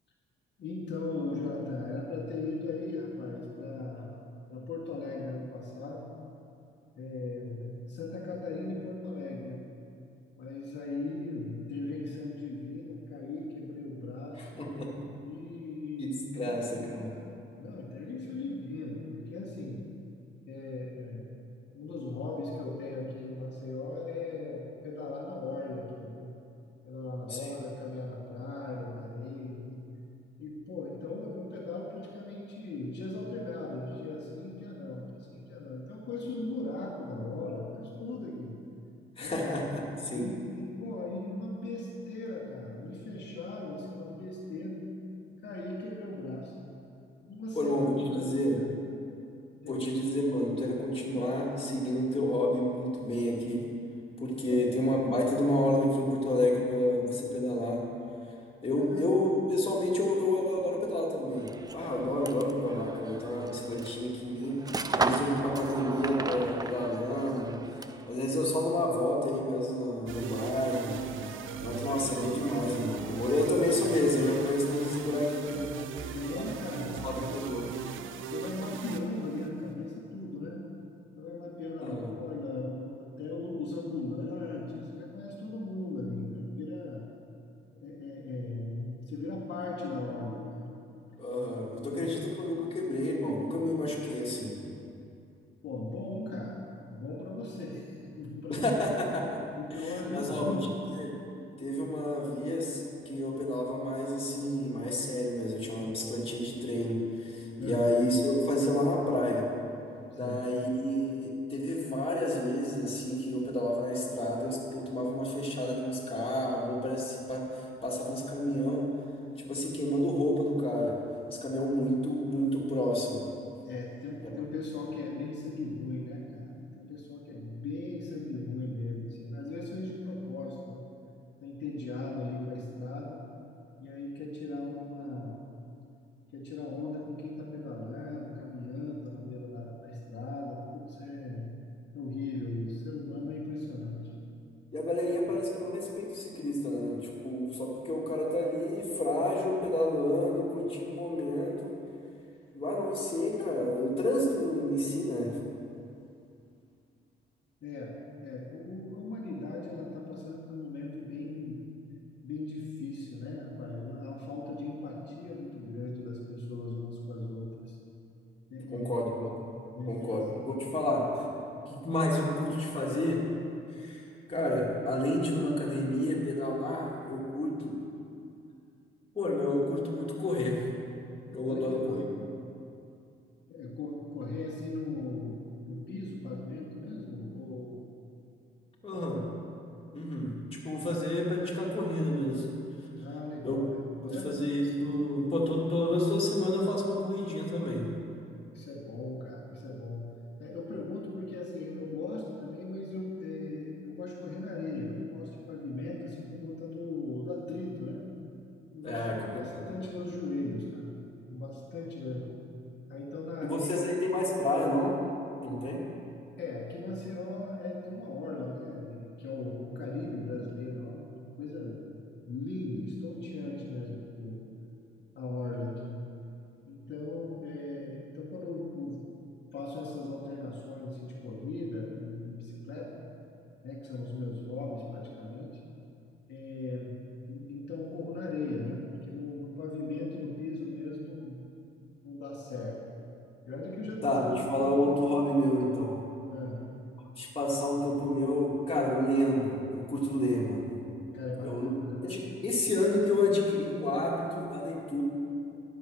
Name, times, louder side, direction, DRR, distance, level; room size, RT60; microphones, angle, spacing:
voice 1, 0.6-4.2 4.5-6.0 6.9-9.6 10.4-14.6 15.2-17.2 17.6-19.8 20.5-21.3 21.7-26.3 26.8-29.8 30.4-38.5 39.2-39.5 40.1-44.9 45.4-46.5 47.2-47.7 48.1-48.7 49.6-49.8 54.5-54.6 58.8-59.1 76.0-77.4 78.3-80.6 81.2-87.0 87.7-90.7 91.9-92.1 95.6-96.6 96.9-98.7 99.6-100.7 107.6-107.9 110.1-110.4 123.7-130.8 131.4-133.2 133.8-135.4 136.3-141.5 141.9-144.1 157.6-157.9 158.2-161.6 162.2-167.8 168.5-168.9 169.7-170.3 181.4-182.1 183.5-187.8 188.9-189.0 193.0-194.5 198.5-200.1 200.4-208.0 208.7-209.1 209.3-212.3 212.9-213.9 216.4-224.5 225.1-226.0 226.7-229.0 229.5-233.0 233.6-235.5 236.3-237.0 237.3-241.5 242.0-242.8 243.5-244.2 244.6-244.7 246.3-246.7 251.1-251.5 251.9-252.0, left 2 dB, 60° left, -4 dB, 1.8 m, -38 dB
voice 2, 14.6-14.9 16.0-17.1 27.3-27.5 39.2-40.2 47.5-48.6 49.7-53.6 54.2-57.8 58.6-61.5 61.7-64.6 64.9-67.5 68.1-71.0 71.6-75.9 76.3-76.5 77.0-77.7 81.8-82.1 91.2-94.6 98.5-99.4 99.7-100.6 101.0-101.1 101.6-109.4 110.1-118.9 119.4-120.9 121.3-123.3 124.2-124.3 144.7-151.7 152.5-155.3 168.7-169.3 169.9-171.3 171.7-173.2 173.7-174.0 174.3-177.7 179.1-180.6 181.3-182.0 188.8-189.2 189.9-192.5 193.4-193.6 194.0-197.8 208.8-209.7 213.4-214.9 215.4-215.8 244.0-246.0 247.2-250.7 251.4-251.7 252.0-255.0, left 1 dB, 30° left, -3 dB, 2.5 m, -30 dB
Table football, 61.4-68.1, right 3 dB, 20° right, 0.6 m, -35 dB
sound 1, 70.1-79.7, right 8 dB, 80° right, 0.6 m, -40 dB
11.5 x 7.9 x 6.3 m, 2.5 s
cardioid pair, 90°, 20 cm